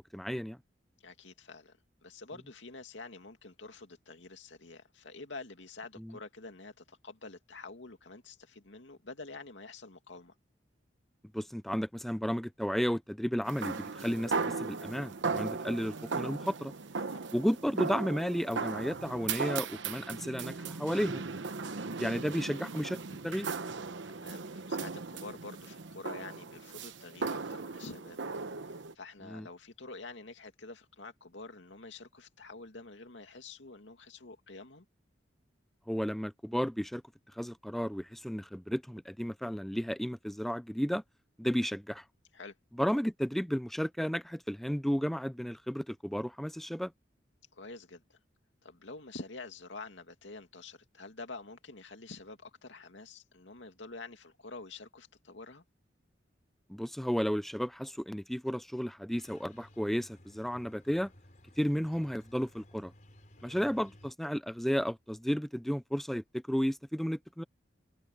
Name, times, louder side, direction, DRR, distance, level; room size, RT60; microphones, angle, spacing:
voice 1, 0.1-0.6 6.0-6.2 11.3-16.7 17.3-21.2 22.0-23.5 29.3-29.5 35.9-37.0 37.3-41.0 41.4-42.0 42.7-46.9 56.7-61.1 61.6-62.9 63.4-67.4, equal, ahead, 0.4 m, -33 dB
voice 2, 1.0-1.8 2.0-10.3 17.0-17.2 24.1-28.2 28.6-34.8 42.3-42.6 47.5-48.2 48.6-55.6 63.4-63.6, left 3 dB, 90° left, 2.4 m, -47 dB
sound 1, 13.5-28.9, right 4 dB, 80° right, 1.0 m, -37 dB
sound 2, 59.1-64.1, left 1 dB, 45° left, 4.6 m, -57 dB
open air
head